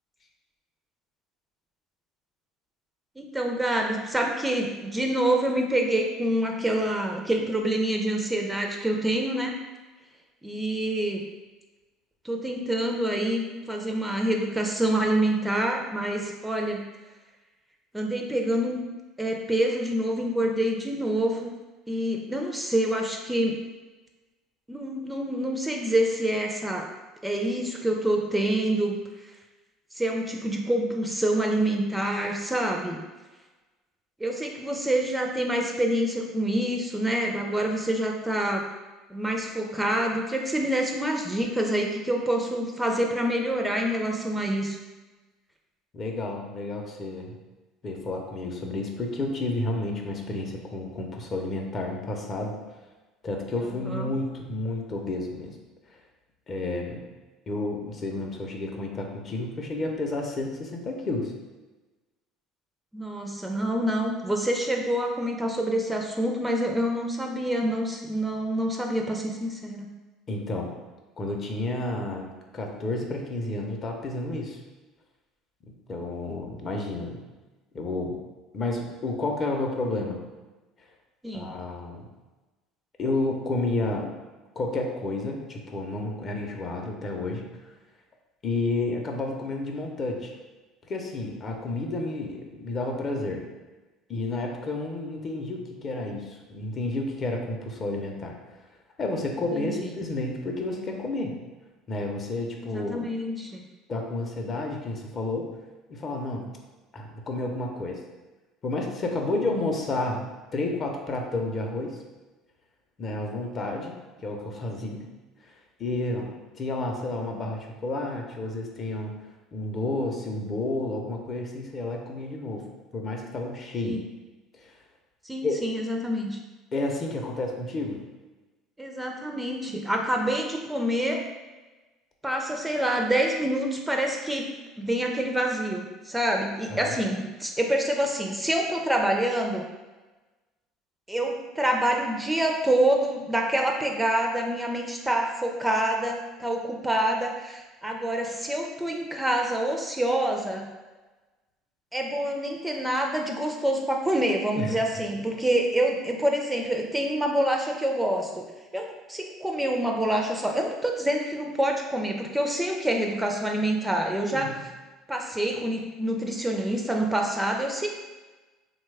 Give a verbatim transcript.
Então, Gabi, sabe que de novo eu me peguei com aquela, aquele probleminha de ansiedade que eu tenho, né? E tô tentando aí fazer uma reeducação alimentar, mas olha, andei pegando um é, peso de novo, engordei de novo. E eu não sei, eu acho que não, não, não sei dizer se é essa é isso que eu tô tendo, se é um tipo de compulsão alimentar, sabe? Eu sei que você já tem mais experiência com isso, né? Agora você já está mais focado. Queria que você me desse umas dicas aí, o que que eu posso fazer para melhorar em relação a isso. Legal, legal que você veio falar comigo sobre isso, porque eu tive realmente uma experiência com compulsão alimentar no passado, tanto que eu fui Aham. muito, muito obeso mesmo. Eu não sei, não lembro se eu cheguei a comentar contigo que eu cheguei a pesar cento e sessenta quilos. Nossa, não, não. Você chegou a comentar sobre esse assunto, mas eu, eu não sabia, não, s- não, não sabia, para ser sincera. Então, quando eu tinha quatorze para quinze anos, eu tava pesando isso. Então, imagina, eu. Mas o, qual que era o meu problema? Sim. Ah, eu comia qualquer coisa, tipo, não era enjoado até hoje. E acabava comendo de montante. Porque assim, a comida me, me dava prazer. E na época eu não entendi o que, que era isso. Não entendi o que, que era compulsão alimentar. É você comer Entendi. simplesmente porque você quer comer. Né? Você, tipo, Exatamente. tá com ansiedade, que você falou, e fala, não, ah, vou comer alguma coisa. Por mais que você acabou de almoçar três, quatro pratão de arroz, né, à vontade, que é o que eu fazia, e tinha lá, sei lá, uma barra de chocolate, ou às vezes tinha um, um doce, um bolo, alguma coisa assim, você ia lá e comia de novo, por mais que estava cheio. Sim, sim, É, sim, exatamente. é assim que acontece contigo? Exatamente. Acabei de comer. Passa, sei lá, dez minutos, parece que vem aquele vazio, sabe? E Aham. assim, eu percebo assim, se eu tô trabalhando, eu trabalho o dia todo daquela pegada, minha mente está focada, está ocupada. Agora, se eu tô em casa ociosa, é bom eu nem ter nada de gostoso para comer, vamos dizer assim, porque eu, eu, por exemplo, eu tenho uma bolacha que eu gosto. Eu não consigo comer uma bolacha só. Eu não estou dizendo que não pode comer, porque eu sei o que é reeducação alimentar. Eu já Sim. passei com ni- nutricionista no passado, eu sei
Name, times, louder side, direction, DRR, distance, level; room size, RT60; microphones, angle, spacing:
voice 1, 3.2-9.6 10.4-11.3 12.2-16.9 17.9-18.9 19.2-21.5 21.9-23.6 24.7-26.9 27.2-29.0 29.9-33.0 34.2-38.7 39.1-44.8 53.8-54.1 62.9-69.9 81.2-81.6 99.5-99.9 102.6-103.6 123.9-124.0 125.2-126.4 128.8-131.3 132.2-134.5 134.8-139.7 141.1-150.7 151.9-158.4 158.7-164.6 165.1-167.9, right 1 dB, 10° right, 2 dB, 0.4 m, -26 dB
voice 2, 45.9-47.4 47.8-52.6 53.2-55.6 55.9-56.0 56.5-57.0 57.5-61.3 70.3-70.7 71.2-72.3 72.5-74.6 75.6-77.3 77.7-78.2 78.5-80.3 81.3-82.1 83.0-84.1 84.6-87.5 88.4-90.3 90.8-93.5 94.1-98.3 99.0-101.4 101.9-103.0 103.9-105.5 105.9-106.5 106.9-108.0 108.6-110.2 110.5-112.0 113.0-113.9 114.2-115.1 115.8-119.1 119.5-122.6 122.9-124.0 124.5-124.7 125.4-125.6 126.7-128.0 136.7-137.0 154.6-154.8 164.3-164.5, left 2 dB, 40° left, 2 dB, 0.6 m, -31 dB
3.0 x 2.2 x 3.3 m, 1.2 s
hypercardioid pair, 75°, 0 cm